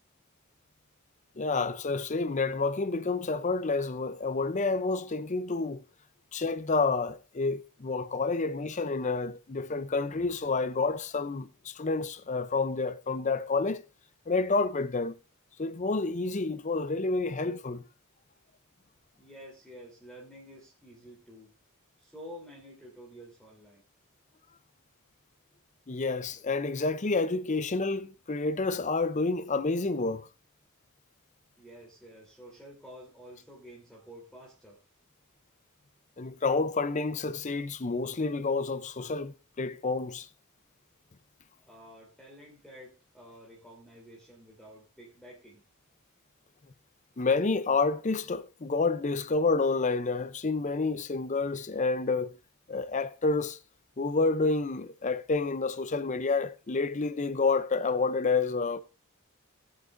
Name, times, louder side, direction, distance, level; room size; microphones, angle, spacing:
voice 1, 1.4-5.8 6.3-13.8 14.3-15.2 15.6-17.8 25.9-30.3 36.2-40.3 47.2-52.4 52.7-53.6 54.0-58.8, left 3 dB, 35° left, 0.6 m, -29 dB
voice 2, 19.2-21.5 22.0-23.8 31.6-34.8 41.6-45.6, equal, 5° left, 3.3 m, -50 dB
19.5 x 8.0 x 2.6 m
head